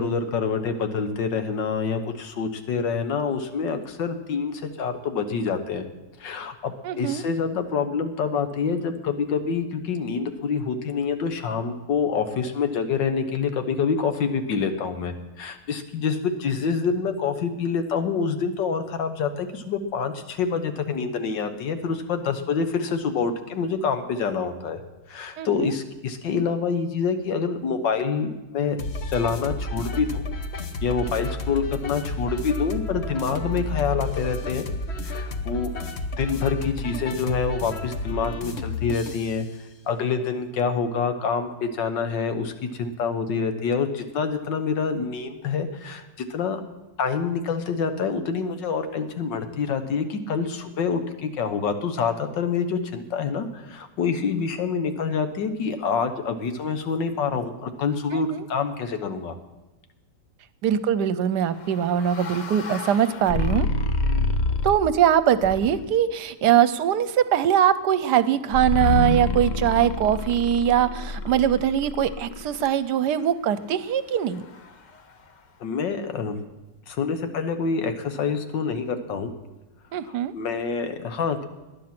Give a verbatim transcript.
उधर करवटें बदलते रहना या कुछ सोचते रहना, उसमें अक्सर तीन से चार तो बज ही जाते हैं। अब हुँ, हुँ। इससे ज़्यादा प्रॉब्लम तब आती है जब कभी-कभी क्योंकि नींद पूरी होती नहीं है, तो शाम को ऑफ़िस में जगे रहने के लिए कभी-कभी कॉफ़ी भी पी लेता हूँ मैं। जिसकी जिस पे जिस जिस दिन मैं कॉफ़ी पी लेता हूँ, उस दिन तो और ख़राब जाता है कि सुबह पाँच छह बजे तक नींद नहीं आती है, फिर उसके बाद दस बजे फिर से सुबह उठ के मुझे काम पे जाना होता है। हुँ, तो हुँ। इस इसके अलावा ये चीज़ है कि अगर मोबाइल मैं चलाना छोड़ भी दूँ या मोबाइल स्क्रॉल करना छोड़ भी दूँ, पर दिमाग में ख़्याल आते रहते हैं। वो दिन भर की चीज़ें जो हैं वो वापस दिमाग में चलती रहती हैं। अगले दिन क्या होगा, काम पे जाना है, उसकी चिंता होती रहती है, और जितना-जितना मेरा नींद है, जितना टाइम निकलते जाता है, उतनी मुझे और टेंशन बढ़ती रहती है कि कल सुबह उठ के क्या होगा। तो ज़्यादातर मेरी जो चिंता है ना, वो इसी विषय में निकल जाती है कि आज अभी तो मैं सो नहीं पा रहा हूँ, और कल सुबह हुँ, उठ के हुँ। काम कैसे करूँगा? बिल्कुल, बिल्कुल, मैं आपकी भावना को बिल्कुल अ, समझ पा रही हूँ। तो मुझे आप बताइए कि अ, सोने से पहले आप कोई हैवी खाना या कोई चाय, कॉफ़ी या मतलब होता है ना कि कोई एक्सरसाइज़ जो है वो करते हैं कि नहीं? मैं अ, सोने से पहले कोई एक्सरसाइज़ तो नहीं करता हूँ। हुँ, हुँ। मैं हाँ,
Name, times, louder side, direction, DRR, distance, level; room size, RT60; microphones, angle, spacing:
voice 1, 0.0-5.9 6.2-24.8 25.1-28.8 29.1-30.3 30.8-34.7 35.0-35.7 36.2-39.5 39.9-46.6 47.0-59.4 75.6-76.4 76.9-79.3 80.0-81.5, left 5 dB, 80° left, 8 dB, 1.9 m, -26 dB
voice 2, 6.8-7.2 25.4-25.7 58.3-58.5 60.6-63.7 64.6-74.4 79.9-80.3, right 10 dB, 70° right, 14 dB, 1.2 m, -22 dB
sound 1, 28.8-39.4, left 2 dB, 45° left, 1.1 m, -31 dB
sound 2, 61.6-65.0 65.4-66.0 68.5-72.6, left 3 dB, 60° left, 0.4 m, -27 dB
19.5 x 10.0 x 6.0 m, 1.1 s
omnidirectional pair, 1.9 m